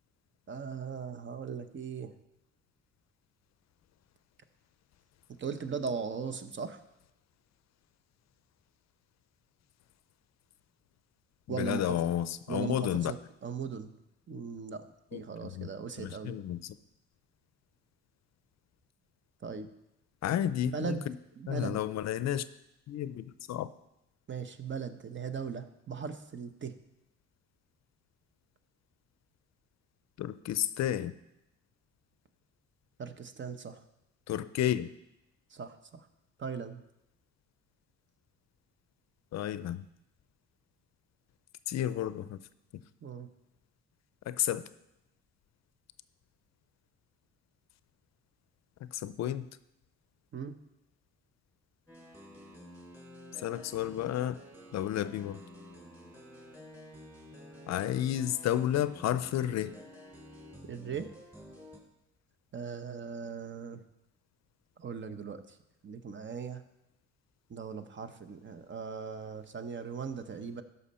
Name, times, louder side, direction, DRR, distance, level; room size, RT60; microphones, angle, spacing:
voice 1, 0.5-2.1 5.4-6.8 11.5-12.0 12.5-13.9 14.3-14.8 15.1-16.4 19.4-19.7 20.6-21.1 21.4-21.8 24.3-26.8 33.0-33.8 35.5-36.1 36.4-36.8 43.0-43.3 50.3-50.6 60.7-61.1 62.5-63.8 64.8-65.6 65.8-66.6 67.5-70.6, right 6 dB, 40° right, 10 dB, 0.8 m, -38 dB
voice 2, 11.5-13.1 15.1-15.7 16.0-16.8 20.2-21.1 21.5-22.4 22.9-23.7 30.2-31.1 34.3-34.9 39.3-39.8 41.7-42.4 44.3-44.7 48.8-49.5 53.4-54.4 54.7-55.4 57.7-59.7, left 11 dB, 65° left, 15 dB, 0.5 m, -32 dB
sound 1, 51.9-61.8, equal, 5° right, 3.1 m, -51 dB
12.5 x 5.6 x 4.3 m, 0.88 s
cardioid pair, 90°, 30 cm